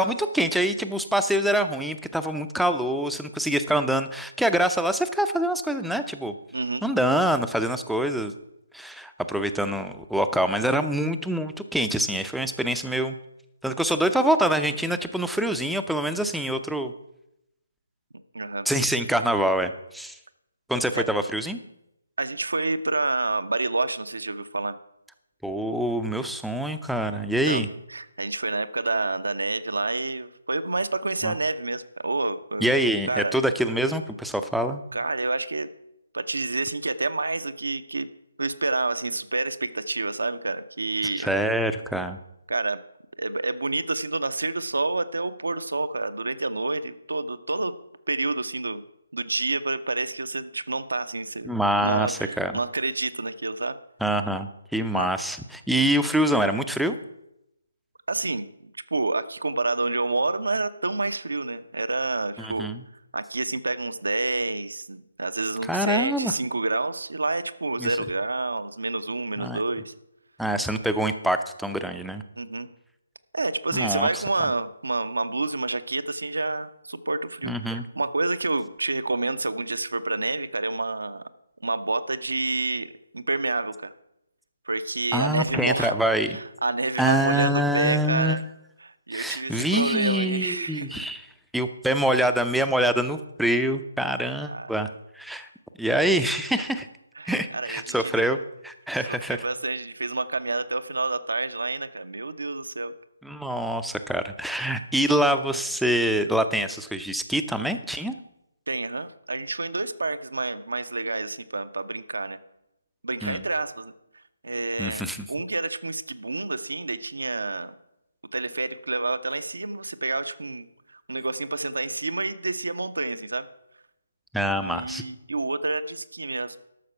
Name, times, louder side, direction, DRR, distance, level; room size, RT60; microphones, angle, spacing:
voice 1, 0.0-6.3 6.8-8.3 8.7-13.2 13.6-16.9 18.7-20.2 20.7-21.6 25.4-27.7 31.2-31.3 32.6-34.8 41.2-42.2 51.5-52.6 54.0-57.0 62.4-62.8 65.6-66.3 67.8-67.9 69.4-69.6 70.4-72.2 73.7-74.2 77.4-77.8 85.1-86.4 87.0-88.4 89.1-91.3 91.5-94.9 95.2-95.5 95.8-96.9 97.3-98.4 98.6-99.4 103.2-108.1 113.2-113.4 114.8-115.2 124.3-125.0, right 1 dB, ahead, 8 dB, 0.5 m, -25 dB
voice 2, 6.5-6.8 18.3-18.7 20.9-21.1 22.2-24.8 27.5-32.7 33.1-33.4 34.9-35.7 36.1-38.1 38.4-41.3 42.5-42.8 43.2-47.7 48.1-48.8 49.1-51.5 51.8-53.8 54.9-55.1 58.1-62.7 63.1-69.9 72.4-72.7 73.3-81.2 81.6-83.9 84.7-85.9 86.3-88.4 88.8-91.1 94.4-94.9 97.2-98.2 99.1-102.9 108.7-112.4 113.0-113.9 114.4-115.0 115.3-117.8 118.3-123.5 124.6-126.6, right 3 dB, 65° right, 12 dB, 0.7 m, -28 dB
12.5 x 6.5 x 5.7 m, 0.83 s
figure-of-eight pair, 145°, 0 cm